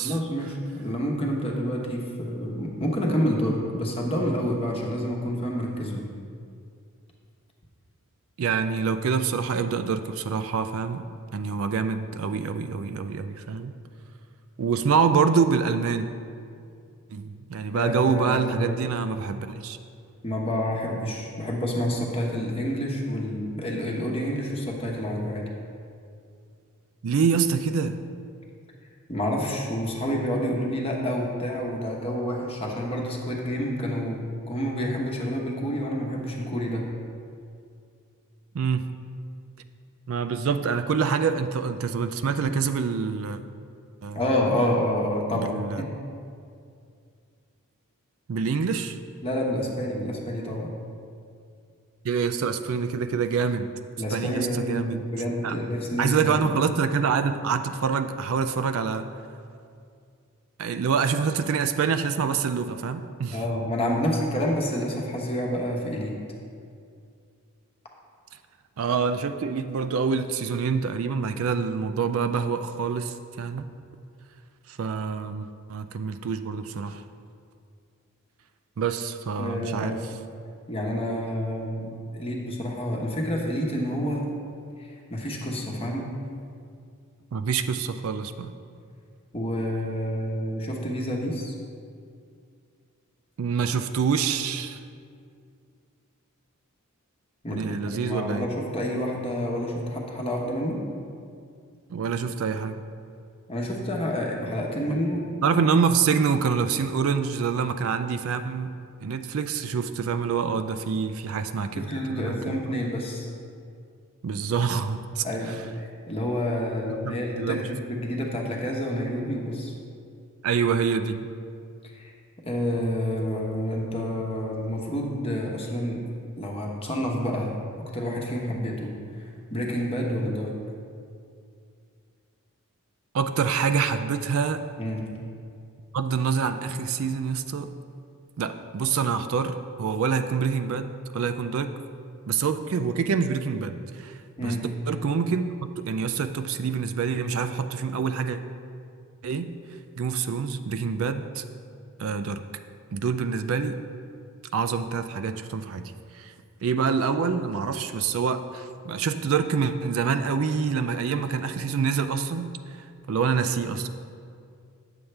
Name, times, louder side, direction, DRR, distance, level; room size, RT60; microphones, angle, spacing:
voice 1, 0.0-6.1 17.7-18.8 20.2-25.5 29.1-36.9 44.1-45.9 49.2-50.7 54.0-56.5 63.3-66.2 79.4-80.1 80.7-84.2 84.8-86.1 89.3-91.5 97.4-100.8 103.5-105.2 111.7-113.3 115.2-119.7 121.8-122.1 122.4-126.0 126.4-127.5 127.8-128.9 129.2-130.5 134.8-135.1 144.4-144.7, equal, 25° left, -1 dB, 1.0 m, -28 dB
voice 2, 8.4-11.1 11.3-13.7 14.6-16.1 17.1-19.8 27.0-28.0 38.5-38.8 40.1-43.4 44.0-44.2 45.4-45.8 48.3-49.0 52.0-53.7 54.1-55.0 55.4-55.6 56.0-59.1 60.6-63.4 68.8-73.7 74.7-77.0 78.8-80.0 87.3-88.5 93.4-94.8 97.5-98.5 101.9-102.8 105.4-108.7 109.0-111.8 112.1-112.6 114.2-115.2 116.9-117.7 120.4-121.3 133.1-134.6 135.9-137.7 138.4-141.8 142.3-148.4 149.2-149.5 150.0-151.4 152.0-152.4 152.9-153.8 154.5-155.9 156.2-156.3 156.6-162.5 163.1-163.9, right 6 dB, 65° right, 9 dB, 0.4 m, -26 dB
9.1 x 7.1 x 3.3 m, 2.4 s
head